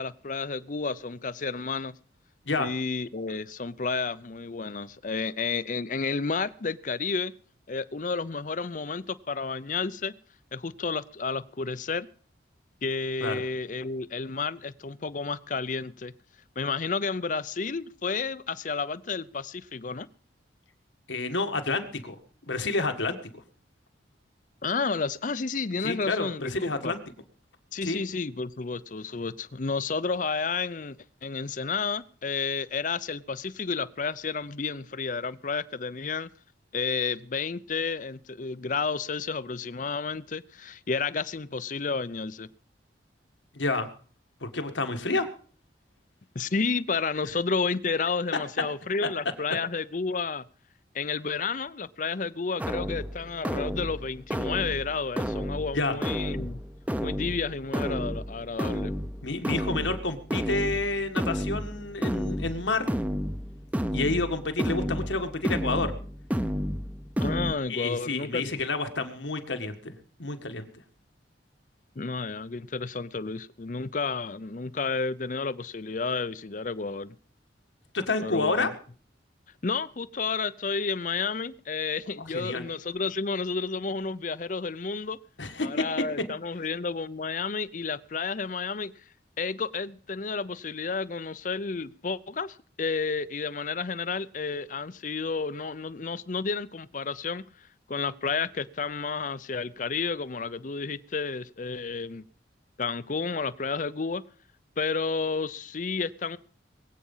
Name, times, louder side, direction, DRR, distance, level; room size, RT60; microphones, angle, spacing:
voice 1, 0.0-2.0 2.6-7.3 7.7-10.1 10.5-12.1 12.8-16.1 16.6-20.1 24.6-26.9 27.7-36.3 36.7-42.5 46.3-50.5 50.9-56.6 57.0-58.9 67.2-68.6 72.0-77.1 78.2-78.7 79.6-85.2 85.6-88.9 89.4-102.2 102.8-104.2 104.8-106.4, left 4 dB, 45° left, 18 dB, 0.6 m, -31 dB
voice 2, 21.1-22.2 22.4-23.2 25.8-27.0 27.8-28.0 43.5-43.9 44.4-45.3 55.7-56.0 59.2-62.9 63.9-65.9 67.7-69.9 70.2-70.7 77.9-78.7 82.3-82.6 85.4-85.8, left 3 dB, 80° left, 7 dB, 1.8 m, -29 dB
sound 1, 52.6-67.5, equal, 10° right, 0.7 m, -31 dB
22.0 x 8.5 x 5.6 m, 0.43 s
head